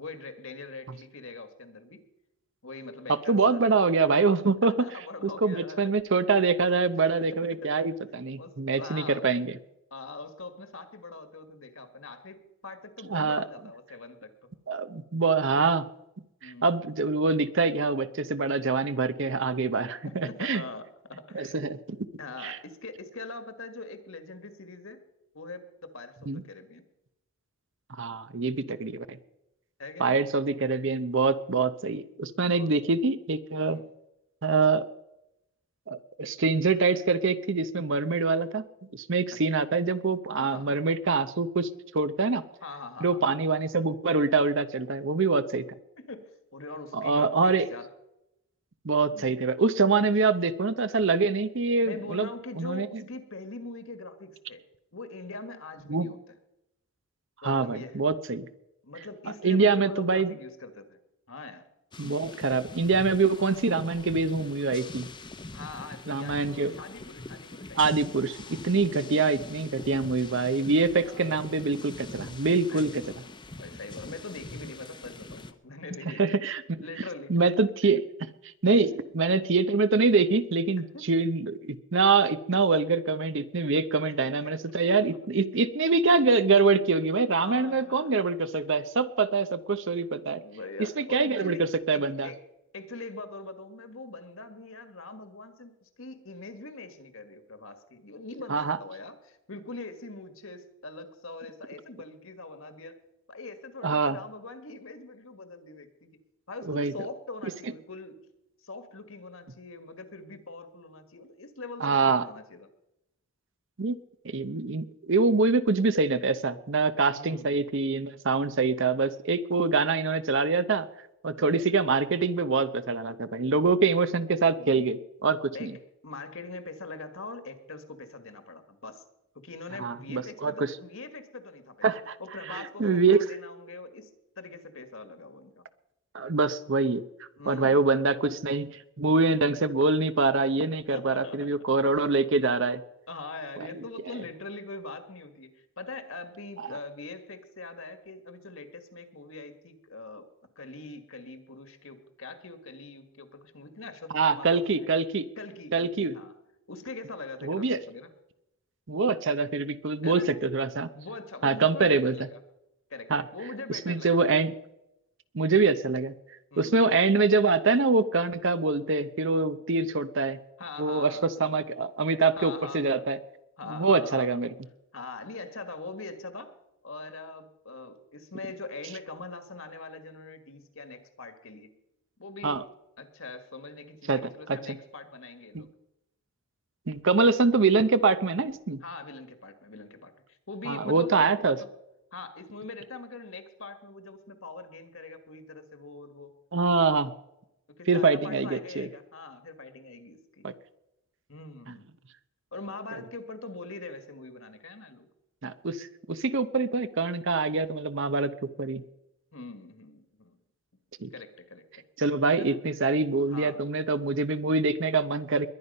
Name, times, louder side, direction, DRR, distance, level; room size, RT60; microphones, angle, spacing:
voice 1, 0.0-2.0 2.6-3.8 4.6-5.9 7.2-7.4 8.4-9.2 9.9-14.4 16.4-16.7 20.1-21.6 22.2-25.0 25.3-25.6 25.9-26.9 29.8-30.2 32.5-32.7 33.7-33.8 40.3-40.8 42.6-43.4 46.0-47.9 49.1-49.3 49.9-50.1 51.8-54.6 54.9-56.4 57.4-58.0 58.8-61.0 61.3-61.7 65.5-67.8 69.0-69.3 71.0-71.3 72.7-72.9 73.4-76.2 76.8-77.3 80.9-81.0 84.2-85.2 87.4-88.2 90.4-91.6 91.9-92.4 92.7-103.0 103.3-106.1 106.5-108.2 108.6-112.7 117.1-117.5 121.4-121.7 123.6-123.7 124.5-125.0 125.5-129.0 129.4-131.9 132.2-135.6 137.4-137.9 140.9-141.6 143.1-150.3 150.6-154.9 155.4-156.3 156.7-158.1 160.0-160.5 160.9-162.4 162.9-164.2 166.5-166.8 170.6-171.7 172.4-173.0 173.6-174.4 174.9-176.5 176.8-181.8 182.2-182.7 183.0-185.7 188.8-191.7 192.1-196.4 197.7-200.5 201.3-201.9 202.5-205.1 209.3-210.4 211.1-211.8 212.4-212.6 213.2-213.6, left 3 dB, 70° left, 9 dB, 1.8 m, -42 dB
voice 2, 3.3-4.7 5.4-9.6 13.1-13.4 14.7-15.9 16.4-20.6 21.3-22.0 22.4-22.6 26.3-26.4 27.9-29.2 30.0-33.8 34.4-34.8 35.9-38.6 38.9-41.7 41.9-42.4 43.0-45.6 46.9-47.7 48.8-52.3 52.6-52.9 55.9-56.1 57.4-58.5 59.4-60.3 62.0-65.1 66.1-66.7 67.7-72.9 76.2-76.6 77.3-78.0 78.6-90.4 91.0-92.3 98.5-98.8 103.8-104.2 106.7-106.9 111.8-112.2 113.8-114.0 114.2-120.9 121.2-125.7 129.8-130.7 131.8-132.2 132.5-133.2 136.1-137.0 137.5-138.7 139.0-142.8 154.1-155.3 155.7-156.1 157.4-157.8 158.9-160.9 161.4-162.1 163.1-163.2 163.7-164.6 165.3-166.1 166.6-170.4 170.8-173.2 173.7-174.5 182.4-182.6 184.1-184.2 184.5-184.6 185.5-185.6 186.9-188.8 190.7-191.6 196.5-197.1 197.9-198.9 200.4-200.5 205.4-208.8 211.0-211.1 212.0-215.5, right 4 dB, 55° right, 14 dB, 0.7 m, -25 dB
sound 1, 61.9-75.5, left 2 dB, 20° left, 0.7 m, -43 dB
21.5 x 9.7 x 5.5 m, 0.86 s
head